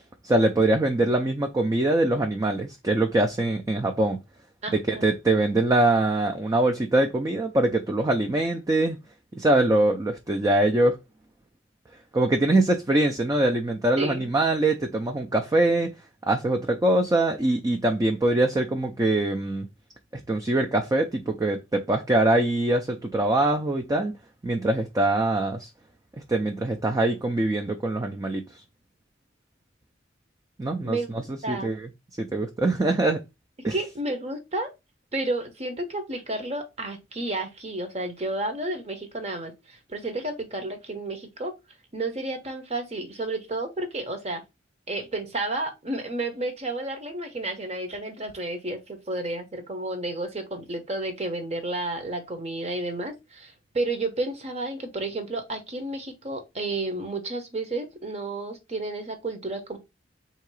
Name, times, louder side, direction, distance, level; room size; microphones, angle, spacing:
voice 1, 0.2-4.2 4.7-9.0 9.4-11.0 12.1-15.9 16.3-19.7 20.1-24.1 24.4-25.7 26.3-28.4 30.6-31.9 32.2-33.2 33.6-33.7, right 2 dB, 20° right, 0.4 m, -23 dB
voice 2, 4.6-5.1 14.0-14.3 30.8-31.7 33.7-34.7 35.1-41.5 41.9-44.4 44.9-59.8, right 2 dB, 35° right, 1.0 m, -31 dB
3.6 x 2.8 x 4.7 m
head